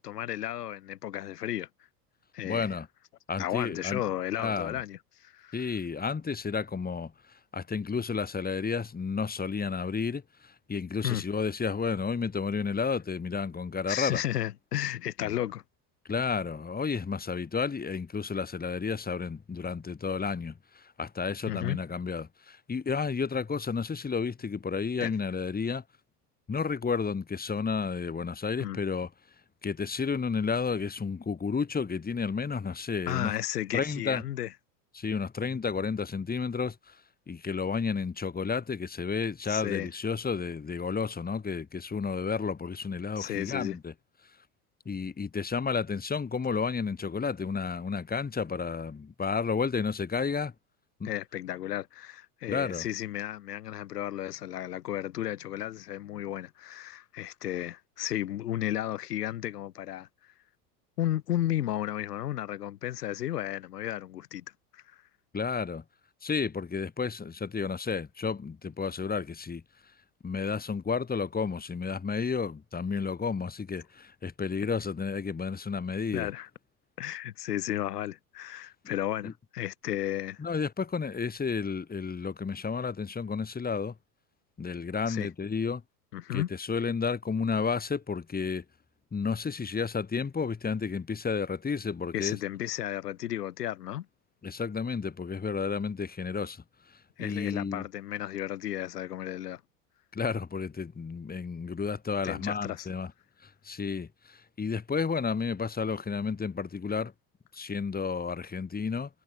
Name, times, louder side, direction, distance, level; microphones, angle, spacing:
voice 1, 0.0-1.7 2.3-2.7 3.4-5.7 11.0-11.3 13.9-15.6 21.5-21.8 25.0-25.1 28.6-28.8 33.1-34.5 39.5-39.9 43.2-43.8 51.0-60.1 61.0-64.4 64.7-65.0 76.1-76.5 77.0-80.4 85.1-85.3 86.1-86.5 92.1-94.0 97.2-99.6 102.2-102.9, left 12 dB, 80° left, 4.8 m, -33 dB
voice 2, 2.4-2.9 3.3-4.0 4.3-4.8 5.5-14.2 15.2-15.3 16.0-25.8 26.5-29.1 29.6-33.4 33.7-34.2 34.9-37.0 37.3-43.9 44.9-50.5 51.0-51.1 52.5-52.9 65.3-65.8 66.2-69.6 70.2-76.3 79.2-79.3 80.4-83.9 84.6-85.8 86.3-88.6 89.1-92.4 94.4-96.6 97.2-97.9 100.1-103.1 103.4-107.1 107.5-109.1, left 5 dB, 20° left, 7.5 m, -31 dB
hypercardioid pair, 95°, 47 cm